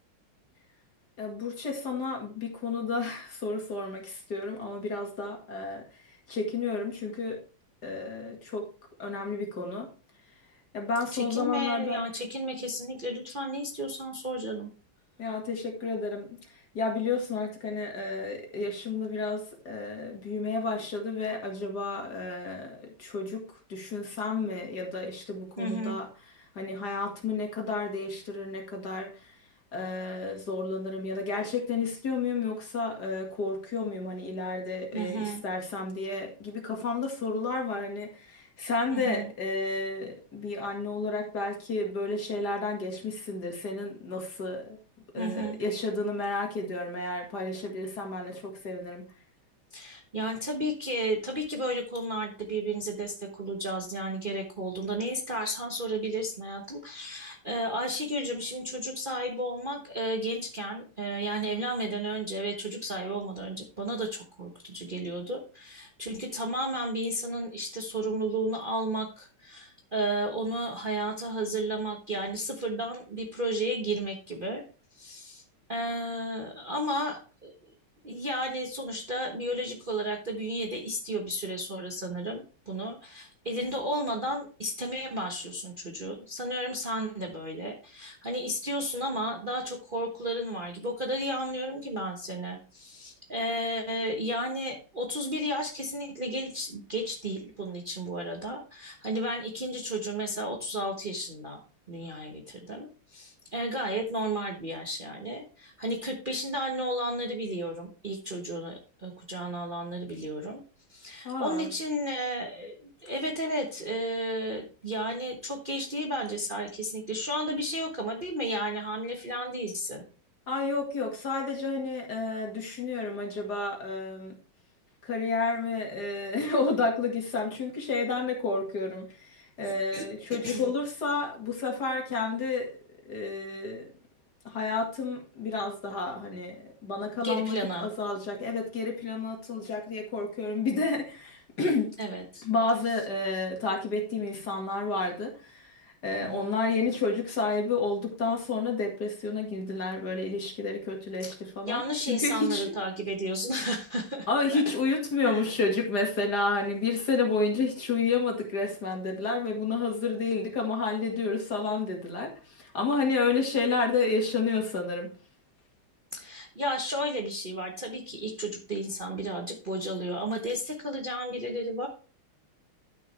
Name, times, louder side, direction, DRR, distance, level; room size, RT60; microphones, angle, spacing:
voice 1, 1.2-5.8 6.3-7.4 7.8-8.7 9.0-9.9 10.7-12.0 15.2-16.4 16.7-23.4 23.7-26.1 26.6-29.3 29.7-44.8 45.1-49.0 111.2-111.7 120.5-124.3 125.0-132.7 133.1-133.9 134.4-141.9 142.4-151.8 152.1-152.7 154.3-165.1, left 3 dB, 50° left, 2 dB, 2.5 m, -31 dB
voice 2, 11.1-14.7 25.6-26.0 34.9-35.4 38.9-39.3 45.2-45.6 49.7-74.6 74.9-75.4 75.7-77.7 78.0-101.6 101.9-110.6 110.9-120.0 129.6-130.1 130.4-130.7 137.2-137.9 142.0-142.4 146.2-146.5 151.2-151.4 151.6-154.3 154.5-154.6 155.2-155.4 166.1-171.9, right 1 dB, 30° right, 1 dB, 1.1 m, -33 dB
12.0 x 6.1 x 3.3 m, 0.36 s
omnidirectional pair, 2.3 m